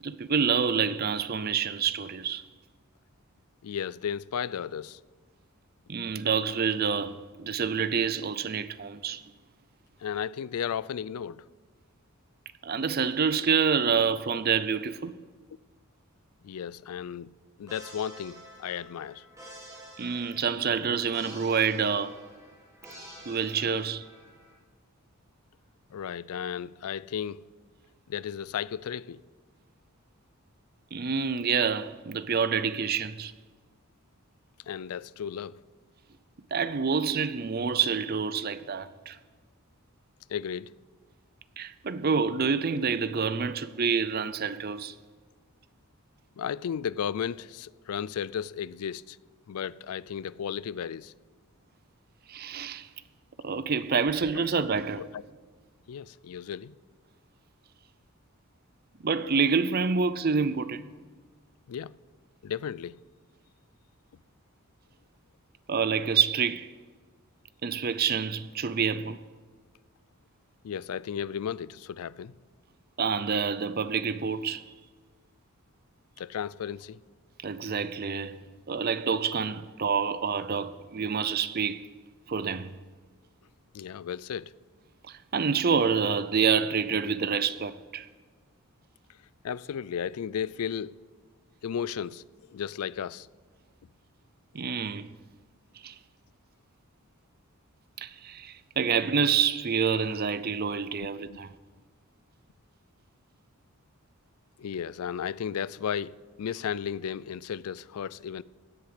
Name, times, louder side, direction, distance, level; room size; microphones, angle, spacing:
voice 1, 0.0-2.4 5.9-9.2 12.6-15.2 20.0-22.2 23.3-24.0 30.9-33.3 36.5-39.2 41.6-44.9 52.3-52.9 53.4-55.0 59.0-60.8 65.7-66.7 67.6-69.2 73.0-74.6 77.4-78.4 78.7-81.9 82.3-82.7 85.1-88.1 94.5-95.1 95.8-95.9 98.0-101.5, right 6 dB, 45° right, 0.5 m, -27 dB
voice 2, 3.6-5.0 10.0-11.5 16.4-17.3 17.6-19.3 23.7-23.8 25.9-27.4 28.1-29.2 34.7-35.6 40.3-40.7 46.4-49.2 49.5-51.1 55.0-55.2 55.9-56.7 61.7-61.9 62.4-63.0 70.6-72.4 76.2-77.0 83.7-84.5 89.4-90.9 91.6-92.2 92.5-93.3 101.3-101.4 104.6-108.4, left 8 dB, 80° left, 0.4 m, -34 dB
sound 1, 17.7-24.5, right 1 dB, 15° right, 3.5 m, -49 dB
16.5 x 10.0 x 5.0 m
head